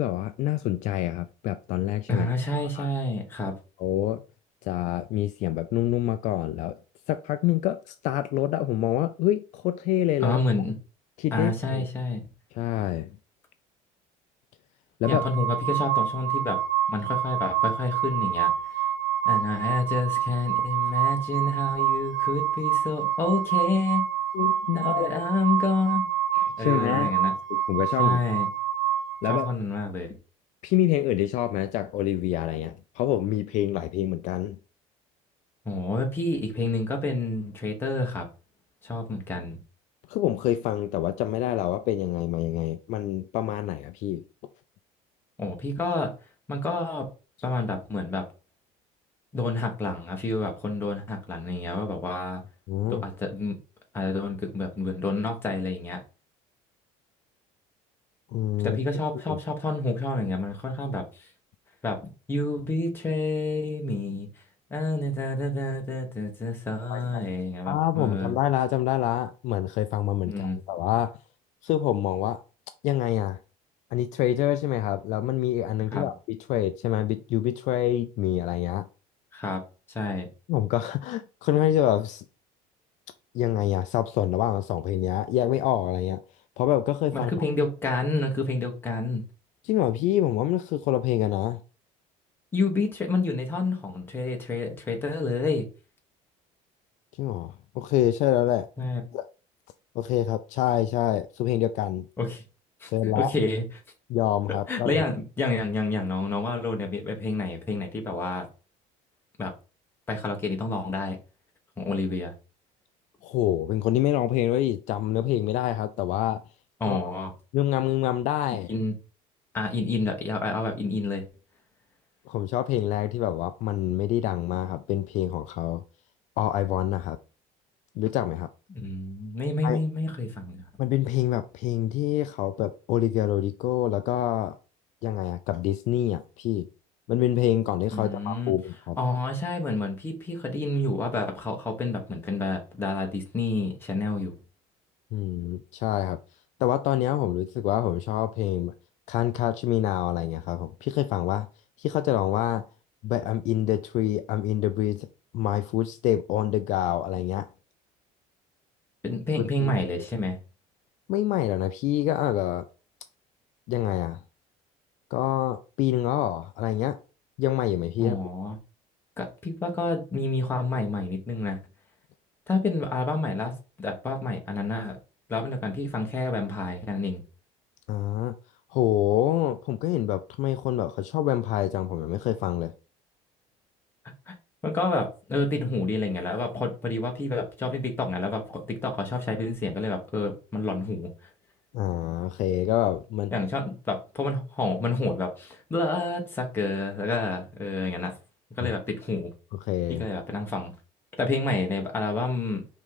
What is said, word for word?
แบบว่าน่าสนใจอะครับแบบตอนแรกใช่อ่าไหมใช่ใช่ครับเขาจะมีเสียงแบบนุ่มๆมาก่อนแล้วสักพักหนึ่งก็สตาร์ทรถอะผมมองว่าเฮ้ยโคตรเท่เลยแล้วอ๋อเหมือนคิดอ่าได้ไงใช่ใช่ใช่แล้วแบบอย่างท่อนฮุกครับพี่ก็ชอบตรงช่วงที่แบบมันค่อยๆแบบค่อยๆขึ้นอย่างเงี้ย And I just can't imagine how you could be so okay now that I'm gone เออใช่ไหมอย่างนั้นนะผมก็ชอบใช่เหมือนกันแล้วแบบ ชอบท่อนนั้นมากเลยพี่มีเพลงอื่นที่ชอบไหมจากโอลิเวียอะไรเงี้ยเพราะผมมีเพลงหลายเพลงเหมือนกันโอ้พี่อีกเพลงหนึ่งก็เป็น Traitor ครับชอบเหมือนกัน คือผมเคยฟังแต่ว่าจำไม่ได้แล้วว่าเป็นยังไงมายังไงมันประมาณไหนอะพี่โอ้พี่ก็มันก็ประมาณแบบเหมือนแบบโดนหักหลังอะฟีลแบบคนโดนหักหลังอะไรเงี้ยว่าแบบว่าอ๋อตัวอาจจะอาจจะโดนกึ่งแบบเหมือนโดนนอกใจอะไรอย่างเงี้ยอืแต่พี่ก็ชอบชอบชอบท่อนฮุกชอบอะไรเงี้ยมันค่อนข้างแบบแบบ you betray me อ่าเดาเดาเดาเดาเดาเดาเดาอย่างเงี้ยอ่าแบบเออผมจำได้ละจำได้ละเหมือนเคยฟังมาเหมือนกันแต่อืมว่าคือผมมองว่ายังไงอะอันนี้ Traitor ใช่ไหมครับแล้วมันมีอีกอันนึงที่แบบ ครับ Betrayed ใช่ไหม Bet- You Betrayed Me อะไรเงี้ย ครับใช่ผมก็ค่อนข้างจะแบบยังไงอะสับสนระหว่างสองเพลงเนี้ยแยกไม่ออกอะไรเงี้ยเพราะแบบก็เคยฟังมันคือเพลงเดียวกันมันคือเพลงเดียวกัน จริงเหรอพี่ผมว่ามันคือคนละเพลงกันนะ You betray มันอยู่ในท่อนของ Tra Tra Traitor เลย จริงเหรอโอเคใช่แล้วแหละใช่โอเคครับใช่ใช่คือเพลงเดียวกันโอเค เชิญ โอละเคยอมครับก็เป็นแล้วอย่างอย่างอย่างอย่างอย่างน้องน้องว่าโรเนี่ยเป็นเพลงไหนเพลงไหนที่แบบว่าแบบไปคาราโอเกะนี่ต้องร้องได้ของโอลิเวียโหเป็นคนที่ไม่ร้องเพลงด้วยจำเนื้อเพลงไม่ได้ครับแต่ว่าอ๋อก็งึมงำงึมงำได้อินอ่าอินอินแบบเอาเอาเอาแบบอินอินเลยผมชอบเพลงแรกที่แบบว่ามันไม่ได้ดังมากครับเป็นเพลงของเขา All I Want นะครับรู้จักไหมครับอืมไม่ไม่ไม่ไม่เคยฟังนะครับมันเป็นเพลงแบบเพลงที่เขาแบบโอลิเวียโรดิโกแล้วก็ยังไงอะกับดิสนีย์อะพี่มันเป็นเพลงก่อนที่อืเขาจะมามบูมครับ อ๋อใช่เหมือนเหมือนพี่พี่เคยได้ยินอยู่ว่าแบบเขาเขาเป็นแบบเหมือนเป็นแบบดาราดิสนีย์ชาแนลอยู่อืมใช่ครับแต่ว่าตอนเนี้ยผมรู้สึกว่าผมชอบเพลง Can't Catch Me Now อะไรเงี้ยครับผมพี่เคยฟังว่าที่เขาจะร้องว่า But I'm in the tree I'm in the breeze my footstep on the ground อะไรเงี้ยเป็นเพลงเพลงใหม่เลยใช่ไหมไม่ใหม่แล้วนะพี่ก็อาจจะยังไงอ่ะก็ปีหนึ่งแล้วเหรออะไรเงี้ยยังใหม่อยู่ไหมพี่อ๋อ ก็พี่ว่าก็มีมีความใหม่ใหม่นิดนึงนะถ้าเป็นอัลบั้มใหม่ล่าสุดแบบว่าใหม่อันนั้นน่ะแล้วเป็นเดียวกันพี่ฟังแค่แวมไพร์แค่นั้นเองอ่าโหผมก็เห็นแบบทำไมคนแบบเขาชอบแวมไพร์จังผมยังไม่เคยฟังเลยมันก็แบบเออติดหูดีอะไรเงี้ยแล้วแบบพอพอดีว่าพี่แบบชอบเล่นติ๊กต็อกไงแล้วแบบติ๊กต็อกเขาชอบใช้เป็นเสียงก็เลยแบบเออมันหลอนหูอ่าโอเคก็แบบมัน อย่างชอบแบบเพราะมันหอมมันโหดแบบ Blood Sucker แล้วก็เอออย่างนั้นนะก็เลยแบบติดหูโอเคพี่ก็เลยแบบไปนั่งฟังแต่เพลงใหม่ในอัลบั้ม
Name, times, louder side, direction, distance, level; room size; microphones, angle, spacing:
voice 1, 0.0-2.3 2.8-2.9 3.8-4.2 4.6-6.8 7.1-10.4 11.2-11.9 12.5-13.1 15.0-15.2 24.3-25.2 26.4-27.1 27.5-28.4 29.2-29.5 30.6-34.6 40.1-44.2 52.7-53.0 58.3-58.8 59.3-59.4 66.9-67.2 67.7-71.2 71.6-72.4 72.8-73.4 73.9-78.9 80.5-82.2 83.3-86.2 86.6-87.3 89.6-91.6 97.2-98.7 99.1-99.2 100.0-102.1 102.9-103.3 104.1-105.0 113.2-116.4 116.8-117.1 117.5-118.7 122.3-125.8 126.4-127.2 128.0-128.5 129.6-129.8 130.8-134.6 135.0-136.7 137.1-139.0 145.1-146.2 146.6-148.7 149.1-151.5 151.8-152.6 153.0-155.1 155.3-157.5 159.4-159.7 160.0-160.1 161.1-162.7 163.7-164.2 165.1-167.0 167.4-168.2 177.9-178.4 178.7-182.7 191.7-193.3 198.6-198.7 199.7-200.1, left 13 dB, 55° left, 0.4 m, -26 dB
voice 2, 2.1-3.6 10.2-10.7 11.3-12.2 15.1-16.6 16.9-18.5 19.2-24.1 24.7-26.1 26.6-27.3 28.0-28.5 29.3-30.1 35.6-38.2 38.8-39.6 45.4-46.1 46.5-47.1 47.4-48.3 49.3-52.4 52.9-53.6 53.9-56.0 58.6-61.3 61.8-64.3 64.7-68.3 70.2-70.6 75.9-76.1 79.3-79.6 79.9-80.3 87.1-89.2 92.5-95.6 98.8-99.0 102.2-102.4 102.8-103.6 104.7-108.5 109.4-109.5 110.1-111.2 111.8-112.3 116.8-117.3 118.7-118.9 119.5-121.3 128.7-130.6 137.9-138.5 139.0-144.3 159.0-160.4 168.0-168.6 169.2-171.6 172.5-173.5 173.8-175.0 175.3-177.2 184.3-184.4 184.6-191.1 193.3-198.2 198.6-199.3 199.9-200.7 201.2-202.6, left 2 dB, 15° left, 1.2 m, -29 dB
sound 1, 15.0-29.5, right 11 dB, 70° right, 1.2 m, -27 dB
5.4 x 3.7 x 4.8 m
cardioid pair, 175°, 15 cm